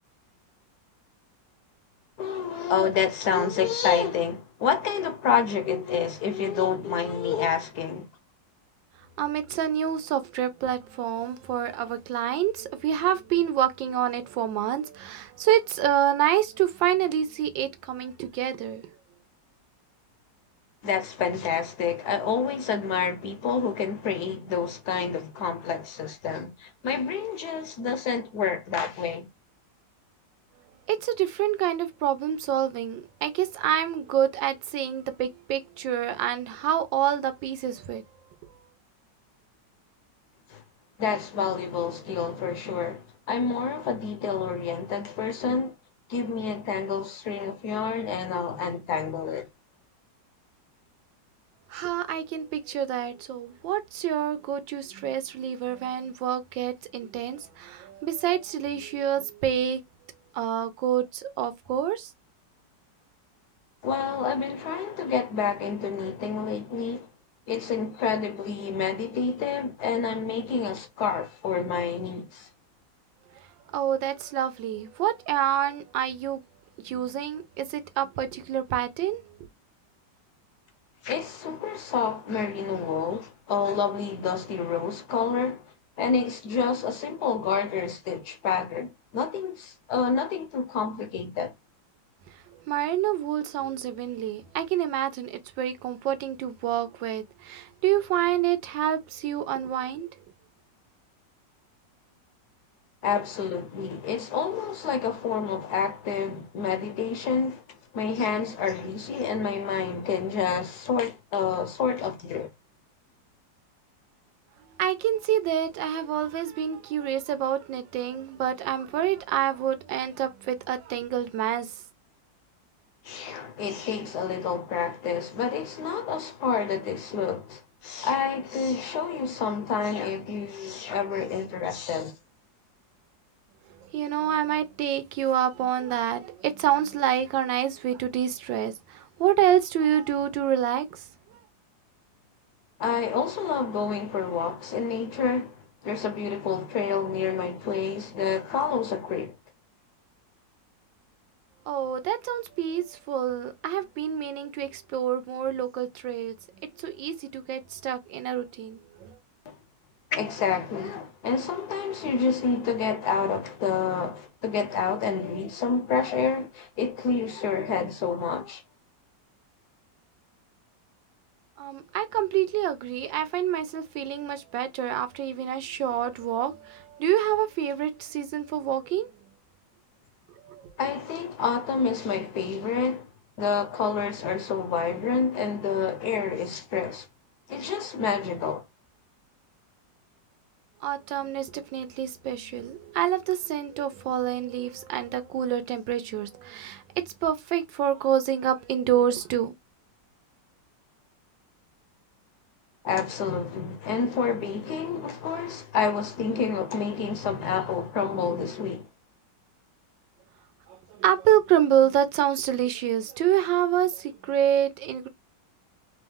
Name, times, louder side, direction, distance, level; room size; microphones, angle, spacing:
voice 1, 2.2-8.1 20.8-29.3 40.5-40.6 41.0-45.7 46.1-49.5 63.8-67.1 67.5-72.5 81.0-85.6 86.0-91.5 103.0-107.6 107.9-112.5 123.0-132.1 142.8-149.3 159.5-159.6 160.1-168.6 180.8-183.1 183.4-187.1 187.5-188.6 202.8-208.9, left 6 dB, 70° left, 1.1 m, -28 dB
voice 2, 9.2-18.9 30.9-38.0 51.7-59.8 60.3-62.1 73.7-76.4 76.8-79.4 92.7-100.1 114.8-121.7 133.9-141.0 151.7-156.3 156.8-159.2 171.6-179.1 180.4-180.6 190.8-199.5 210.9-215.1, right 11 dB, 85° right, 1.4 m, -27 dB
3.3 x 3.0 x 3.5 m
omnidirectional pair, 2.0 m